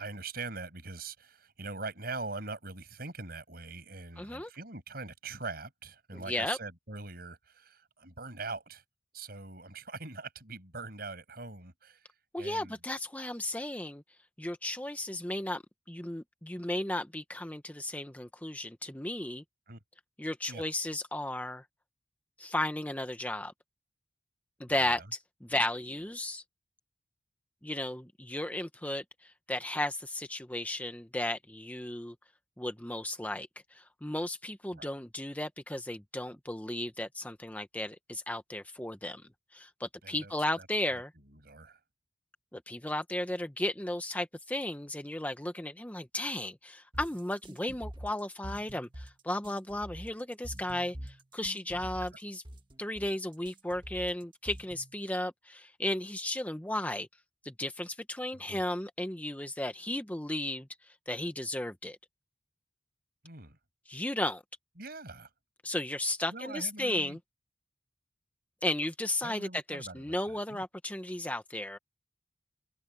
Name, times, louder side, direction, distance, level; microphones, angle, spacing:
voice 1, 0.0-8.8 9.1-12.0 12.4-12.8 19.7-19.8 20.5-20.6 24.7-25.1 34.7-35.0 40.0-40.3 40.6-40.7 41.3-41.8 58.3-58.6 63.2-63.6 64.8-65.3 66.3-67.2 69.2-70.6, right 3 dB, 55° right, 7.7 m, -43 dB
voice 2, 4.2-4.5 6.1-6.6 12.3-14.0 14.4-15.6 15.9-19.4 20.2-21.6 22.4-23.5 24.6-26.4 27.6-32.1 32.6-39.2 39.5-41.1 42.5-52.4 52.8-57.1 57.4-60.7 61.1-62.0 63.9-64.4 65.6-67.2 68.6-71.8, left 1 dB, 10° left, 0.9 m, -35 dB
sound 1, 46.9-55.0, equal, 25° right, 1.6 m, -45 dB
head